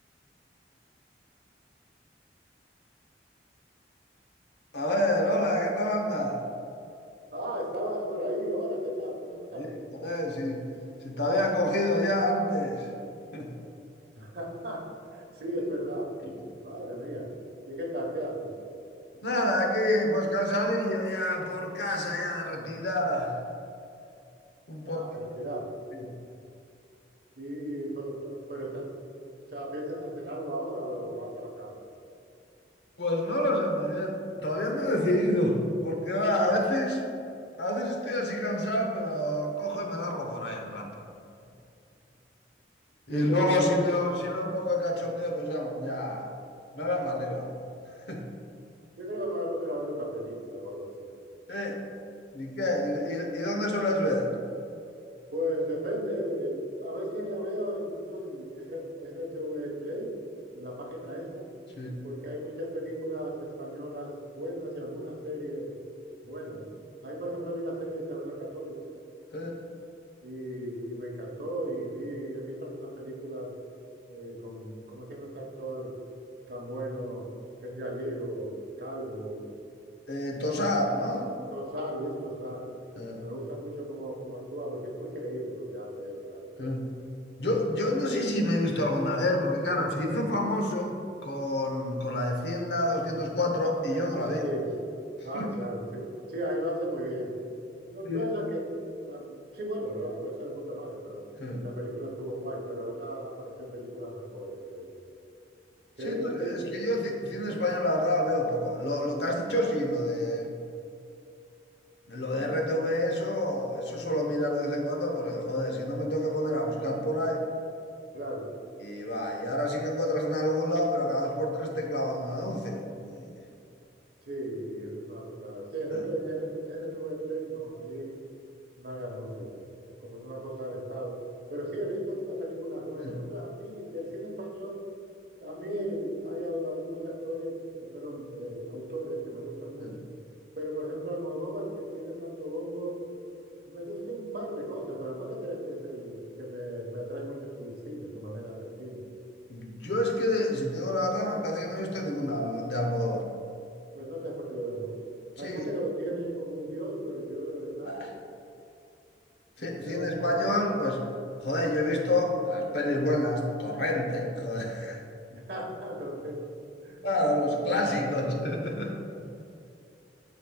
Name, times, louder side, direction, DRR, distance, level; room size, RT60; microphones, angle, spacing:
voice 1, 4.7-6.4 9.5-10.6 11.0-12.9 13.3-13.5 16.2-16.3 19.2-23.3 24.7-25.0 25.9-26.1 33.0-37.0 37.6-40.9 43.1-46.3 46.7-47.5 48.1-48.2 51.5-51.8 52.3-54.3 61.8-62.0 69.3-69.6 80.1-81.3 83.0-83.2 86.6-86.8 87.4-90.9 91.2-94.4 95.3-95.5 98.0-98.3 101.4-101.6 106.0-110.5 112.1-117.4 118.8-123.3 125.9-126.0 133.0-133.1 139.8-140.0 149.5-153.3 155.4-155.7 157.8-158.1 159.6-161.0 161.4-165.0 167.0-168.9, left 1 dB, 70° left, 2 dB, 0.9 m, -28 dB
voice 2, 7.3-9.7 14.2-16.2 16.6-17.3 17.7-18.6 24.8-25.7 27.4-28.9 29.5-31.8 43.1-43.7 49.0-51.1 55.3-60.1 60.5-61.5 62.0-65.7 66.2-66.7 67.0-68.9 70.2-73.5 74.1-76.0 76.5-77.3 77.6-79.5 81.5-82.7 83.2-86.8 93.9-94.7 95.2-97.4 97.9-98.8 99.0-101.2 101.5-104.9 106.0-106.7 118.1-118.6 124.3-128.1 128.8-129.5 130.0-134.8 135.4-139.9 140.6-142.9 143.6-149.0 153.9-154.9 155.4-157.9 159.6-160.5 165.3-166.4 166.8-167.0, equal, 60° right, -1 dB, 1.2 m, -35 dB
10.5 x 4.3 x 2.3 m, 2.6 s
head